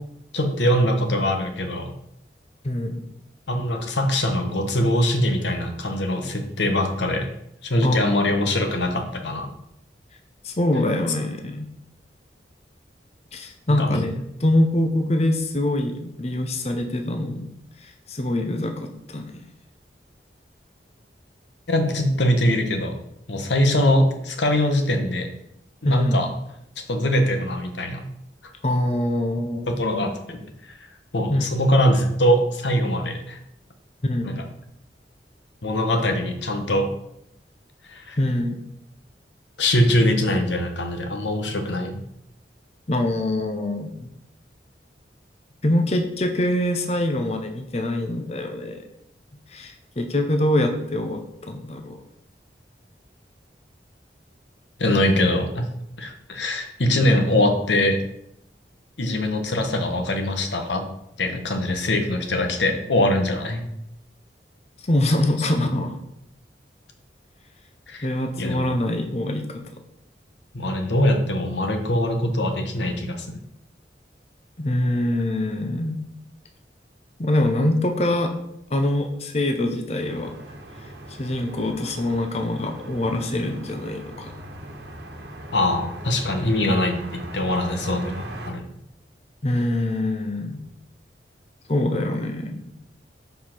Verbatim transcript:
ちょっと読んだことがあるけど、うん。あんまなんか作者のご都合主義みたいな感じの設定ばっかで、正直あんまり面白くなかったかな。そうだよね。なんかネなんか、ットの広告ですごい利用されてたの、すごいうざかったね。いや、ちょっと見てみるけど、もう最初のつかみの時点で、なんうん。か、ちょっとずれてるな、みたいなああ、うんところがあって、もうそこからずっと最後まで、うん。なんか物語にちゃんとうん。集中できないみたいな感じで、あんま面白くない。ああ。でも結局最後まで見てないんだよね。結局どうやって終わったんだろじゃないけど、一年終わって、いじめの辛さが分かりましたかみたいな感じで正義の人が来て終わるんじゃない？う。そうなのかな。それはついや、でも、まらない終わり方。もうあれどうやっても丸く終わることはできない気がする。うーん。まあでもなんとかあの制度自体は主人公とその仲間が終わらせるんじゃないのかああ、確かに意味がないって言って終わらせそうだよ。な。うーん。そうだよね。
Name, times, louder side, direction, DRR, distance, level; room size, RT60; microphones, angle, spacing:
voice 1, 0.3-1.9 3.5-7.3 7.6-9.5 13.7-14.1 21.7-23.0 23.3-25.3 25.8-26.3 26.8-28.1 29.7-30.4 31.1-33.4 34.2-34.4 35.6-36.9 37.9-38.2 39.6-42.0 54.8-55.7 56.0-58.0 59.0-60.8 61.2-63.6 65.4-65.5 67.9-68.1 68.4-68.6 70.5-73.3 85.5-88.6, left 1 dB, 90° left, 5 dB, 1.1 m, -22 dB
voice 2, 2.6-3.0 7.8-8.0 10.4-11.7 13.3-14.1 14.4-17.5 17.8-19.3 25.8-26.2 28.6-29.7 31.3-31.4 34.0-34.4 38.2-38.6 42.9-44.1 45.6-48.8 49.5-52.0 64.8-66.0 68.0-69.6 74.6-76.0 77.2-78.3 78.7-80.3 81.1-84.3 89.4-90.6 91.7-92.6, left 1 dB, 35° left, 5 dB, 0.7 m, -24 dB
sound 1, 80.0-88.5, right 1 dB, 70° right, 1.2 m, -39 dB
5.5 x 4.9 x 5.7 m, 0.78 s
head